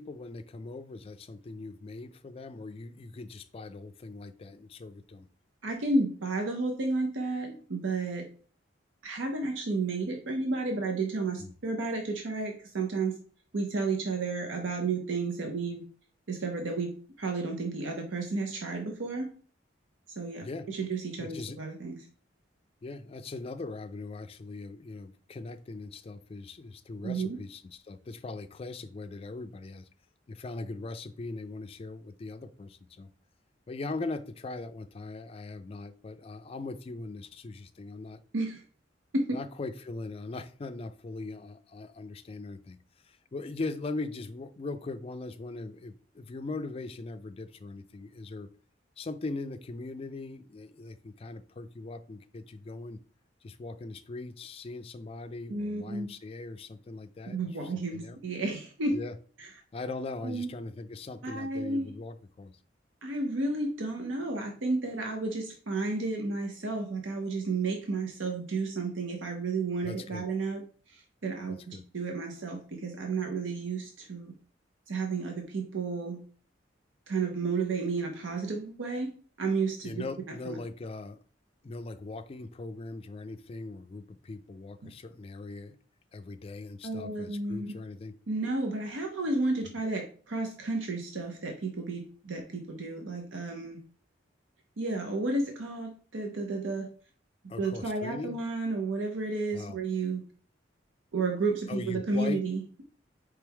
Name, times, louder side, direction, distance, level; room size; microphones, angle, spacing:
voice 1, 0.0-5.3 11.4-11.5 20.4-20.7 21.2-21.6 22.8-29.9 30.3-33.1 33.7-38.2 39.3-42.8 43.0-48.5 49.0-53.0 53.4-58.2 58.9-59.1 59.7-62.5 69.8-70.3 71.5-71.8 79.8-81.2 81.6-85.8 86.1-88.2 97.5-98.4 99.5-99.8 101.7-102.4, left 3 dB, 30° left, 0.3 m, -40 dB
voice 2, 5.6-8.3 9.0-13.2 13.5-15.8 16.3-19.3 20.2-22.0 27.0-27.4 38.3-38.6 39.1-39.3 55.5-56.1 57.3-58.9 59.4-59.5 60.2-60.5 61.2-61.9 63.0-70.6 70.9-74.3 74.9-76.2 77.1-80.5 84.8-84.9 86.8-87.8 88.3-93.8 94.8-96.9 97.6-100.2 101.1-102.6, right 3 dB, 90° right, 0.7 m, -32 dB
4.6 x 3.3 x 3.5 m
head